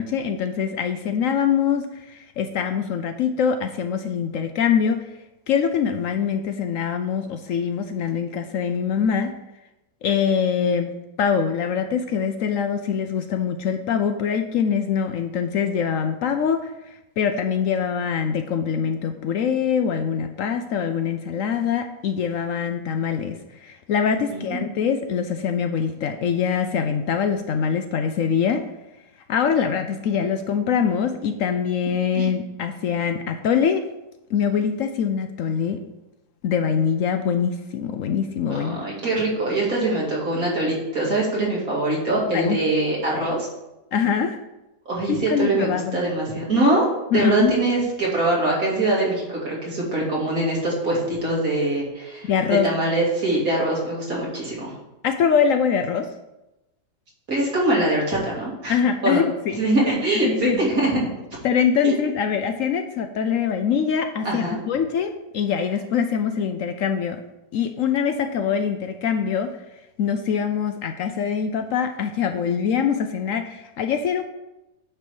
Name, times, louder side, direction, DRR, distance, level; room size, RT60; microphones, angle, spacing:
voice 1, 0.0-5.1 5.5-9.3 10.0-28.6 29.3-33.9 34.3-35.8 36.4-38.8 42.3-42.6 43.9-44.4 45.1-46.0 47.1-47.5 52.3-52.7 55.0-56.1 58.7-59.5 60.2-60.7 61.4-67.2 67.5-69.5 70.0-74.2, left 7 dB, 70° left, 7 dB, 0.8 m, -23 dB
voice 2, 24.3-24.6 32.1-32.3 38.5-43.5 44.9-46.8 47.1-52.3 52.6-54.7 57.3-58.8 59.0-59.2 59.6-61.0 64.2-64.6, right 2 dB, 60° right, -5 dB, 2.7 m, -23 dB
9.1 x 3.3 x 6.1 m, 0.93 s
omnidirectional pair, 1.7 m